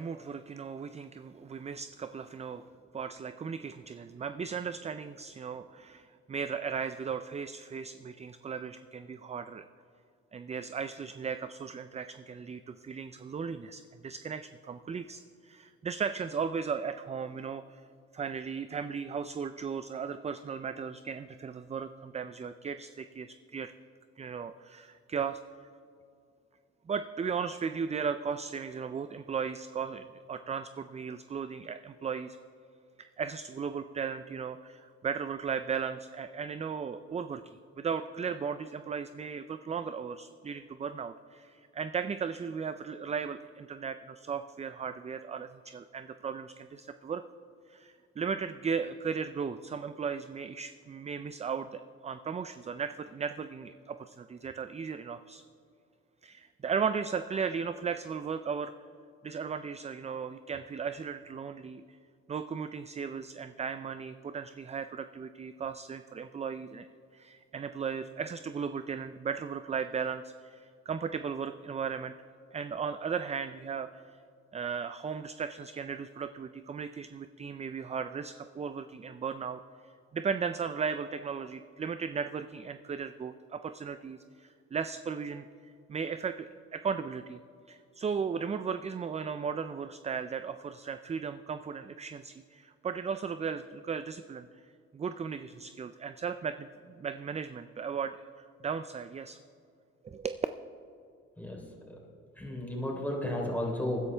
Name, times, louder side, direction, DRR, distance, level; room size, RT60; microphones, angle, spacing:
voice 1, 0.0-2.6 2.9-9.7 10.3-17.8 18.1-23.7 24.2-25.4 26.9-32.4 33.0-47.2 47.7-55.4 56.2-58.7 59.2-61.8 62.3-66.9 67.1-72.1 72.5-74.2 74.5-79.6 80.1-87.4 87.7-94.5 94.9-99.4 100.0-100.4, right 6 dB, 25° right, 11 dB, 0.4 m, -36 dB
voice 2, 102.4-104.0, left 1 dB, 5° left, -1 dB, 3.5 m, -33 dB
20.0 x 11.0 x 3.4 m, 2.4 s
cardioid pair, 90°, 30 cm